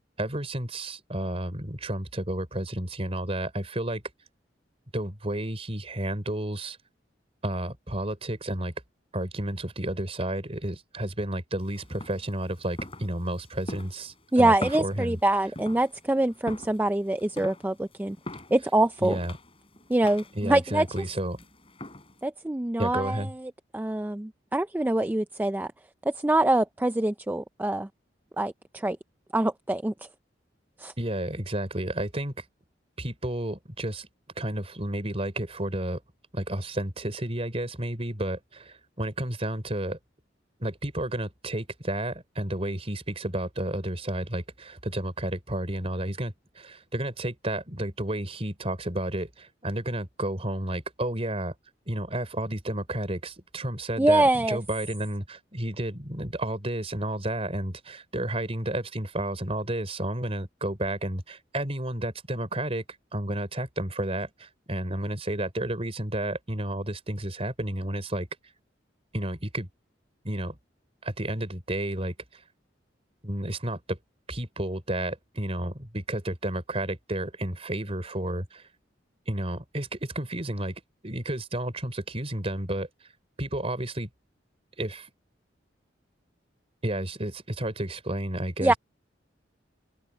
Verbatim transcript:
ever since um, Trump took over presidency and all that, I feel like the way he handles uh, politics and like arguments with the other side is has been like the least professional out of like you know most presidents. Uh, Yeah, it is before pretty him. bad, and that's coming from somebody that is a Republican. It's awful. Yeah, You know, yeah, like that's exactly. just So that's yeah, go ahead. not um I don't even know what you would say that. That's not a presidential uh like trait, I don't think. Yeah, exactly. I think people just kind of maybe like it for the like authenticity, I guess maybe, but when it comes down to like people are gonna take that and the way he speaks about the other side, like the Democratic Party and all that, he's gonna they're gonna take that like the way he talks about it and they're gonna go home like, oh yeah, you know, F all these Democrats. Trump said that Joe Biden Yes. and he did all this and all that, and they're hiding the Epstein files and all this. So I'm gonna go back and anyone that's Democratic, I'm gonna attack them for that. And I'm gonna say that they're the reason that, you know, all these things is happening. And when it's like, you know, you could, you know, at the end of the day, like n- it's not the people that, you know, because they're Democratic, they're in favor for, you know, it's it's confusing, like because Donald Trump's accusing them, but people obviously, if yeah, it's it's, it's hard to explain, I Yeah. guess.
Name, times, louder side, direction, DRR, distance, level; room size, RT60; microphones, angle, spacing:
voice 1, 0.2-4.0 4.9-6.8 7.4-8.7 9.1-15.2 19.0-19.3 20.3-21.4 22.8-23.3 31.0-32.4 33.0-34.1 34.4-36.0 36.3-40.0 40.6-51.5 51.9-62.8 63.1-68.3 69.1-69.7 70.2-70.6 71.0-72.4 73.2-74.0 74.3-78.7 79.3-80.7 81.0-82.9 83.4-84.1 84.8-85.1 86.8-88.8, right 1 dB, 35° right, 4.8 m, -31 dB
Footsteps on wooden floor, 11.6-22.3, left 1 dB, 30° left, 4.5 m, -44 dB
voice 2, 14.3-18.2 18.5-19.2 19.9-20.9 22.2-25.7 26.1-27.9 28.4-29.0 29.3-29.9 30.8-30.9 54.0-54.6 88.6-88.7, right 1 dB, 10° right, 0.4 m, -25 dB
open air
head